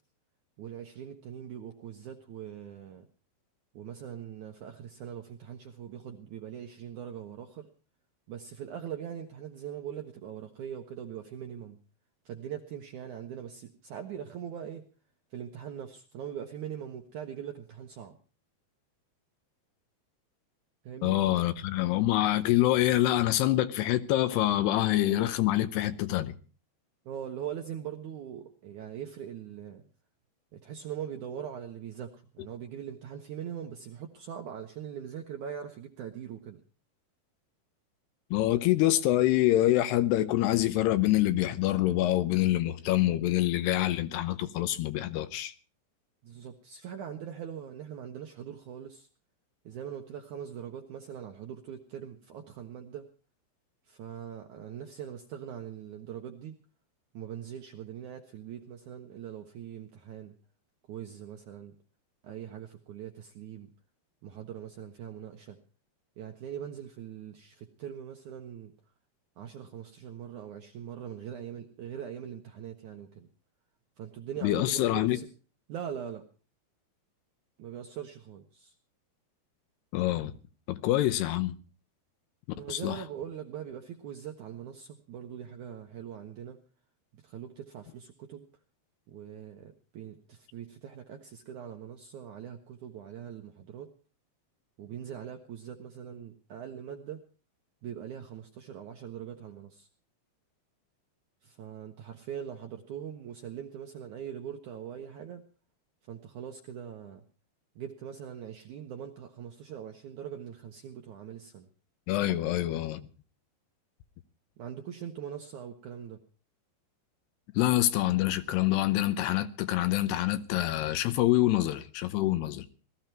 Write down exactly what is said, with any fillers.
والعشرين التانيين بيبقوا كويزات و... ومثلا في آخر السنة لو في امتحان شفوي بياخد بيبقى ليه عشرين درجة ورا. بس في الأغلب يعني امتحانات زي ما بقول لك بتبقى ورقية وكده وبيبقى فيه مينيمم. فالدنيا بتمشي يعني عندنا، بس ساعات بيرخموا بقى إيه في الامتحان نفسه، طالما بيبقى فيه مينيمم وبتاع بيجيب لك امتحان صعب. فاهمني؟ اه انا فاهم، هما اكيد اللي هو ايه، لا انا ساندك في حته فبقى هيرخم عليك في حته تانية. هو اللي هو لازم برضو يعني يفرق ال... تحس ان هما بيدوروا على اللي بيذاكروا، يعني هو بيجيب الامتحان فيه مينيمم بس بيحطه صعب علشان اللي مذاكر بقى يعرف يجيب تقدير وكده. ما هو اكيد يا اسطى، اي اي حد هيكون عايز يفرق بين اللي بيحضر له بقى وبين اللي مهتم وبين اللي جاي على الامتحانات وخلاص وما بيحضرش. بالظبط. بس في حاجة عندنا حلوة ان احنا ما عندناش حضور خالص. زي ما انا قلت لك خمس درجات مثلا على الحضور طول الترم في اتقن مادة. فعن نفسي انا بستغنى عن الدرجات دي وما بنزلش، بدنيا قاعد في البيت مثلا الا لو في امتحان، كويز مثلا، اي حاجة في الكلية، تسليم، محاضرة مثلا فيها مناقشة. يعني تلاقيني بنزل في ال... في الترم مثلا عشرة خمستاشر مرة أو عشرين مرة من غير أيام ال- غير أيام الامتحانات يعني وكده. فانتوا الدنيا عندكم بيأثر برضو نفس؟ عليك. لا لا لا، ما بيأثرش خالص. اه طب كويس يا عم، زي ما انا مصلحة. بقول لك بقى بيبقى في كويزات على المنصة برضو، دي حاجة حلوة عندنا. بتخلوك تدفع فلوس الكتب، وبيتفتح لك اكسس كده على منصة عليها الكتب وعليها المحاضرات، وبينزل عليها كويزات مثلا اقل مادة بيبقى ليها خمستاشر او عشر درجات على المنصة. فانت حرفيا لو حضرتهم وسلمت مثلا اي ريبورت او اي حاجة، فانت خلاص كده جبت مثلا عشرين، ضمنت خمستاشر او عشرين درجة من الخمسين بتوع اعمال السنة. ايوه ايوه آه. ما عندكوش انتوا منصة او الكلام ده؟ لا يا اسطى ما عندناش الكلام ده، عندنا امتحانات، كان عندنا امتحانات آه، شفوي ونظري، شفوي ونظري.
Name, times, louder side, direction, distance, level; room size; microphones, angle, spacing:
voice 1, 0.6-3.1 3.7-7.7 8.3-11.8 12.2-14.8 15.3-18.2 20.8-21.2 27.0-29.8 30.5-36.6 46.2-49.1 49.6-53.1 53.9-56.6 57.1-60.3 60.9-61.7 62.2-63.7 64.2-65.6 66.2-68.7 69.4-73.3 74.0-75.3 75.7-76.2 77.6-78.7 82.5-86.6 87.2-88.4 89.1-93.9 94.8-97.2 97.8-99.9 101.4-105.4 106.1-107.2 107.7-111.7 114.6-116.2, right 9 dB, 75° right, 1.8 m, -42 dB
voice 2, 21.0-26.3 38.3-45.5 74.4-75.2 79.9-80.3 80.7-81.5 82.7-83.0 112.1-113.1 117.6-122.7, left 14 dB, 80° left, 2.9 m, -26 dB
18.5 x 14.0 x 4.5 m
omnidirectional pair, 4.8 m